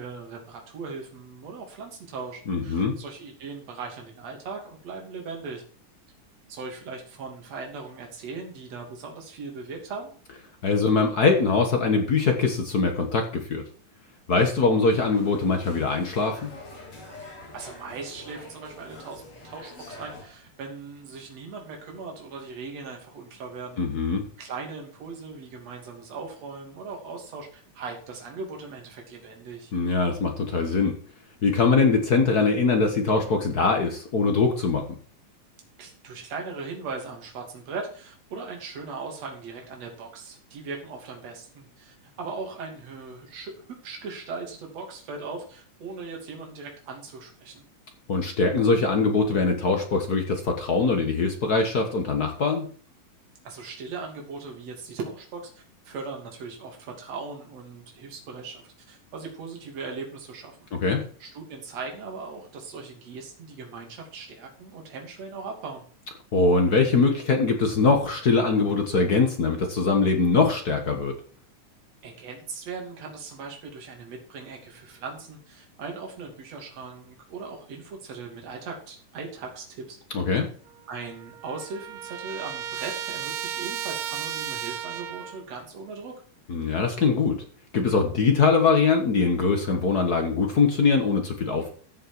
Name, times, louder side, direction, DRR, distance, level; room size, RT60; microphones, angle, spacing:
voice 1, 0.0-5.6 6.5-10.1 17.2-23.8 24.4-29.7 35.8-43.5 43.8-47.6 53.5-55.4 55.9-65.8 72.0-80.0 80.9-86.1, right 4 dB, 50° right, 1 dB, 3.8 m, -39 dB
voice 2, 2.5-3.0 10.6-13.6 14.3-16.5 23.8-24.2 29.7-30.9 31.4-34.9 48.1-52.7 60.7-61.0 66.3-71.1 80.1-80.5 86.5-87.4 87.7-91.7, left 4 dB, 55° left, 4 dB, 1.0 m, -22 dB
sound 1, 14.9-20.2, left 2 dB, 40° left, 4.1 m, -45 dB
Trumpet, 80.7-80.8 81.0-85.4, right 10 dB, 70° right, 1.9 m, -34 dB
14.0 x 6.8 x 4.5 m, 0.43 s
omnidirectional pair, 3.9 m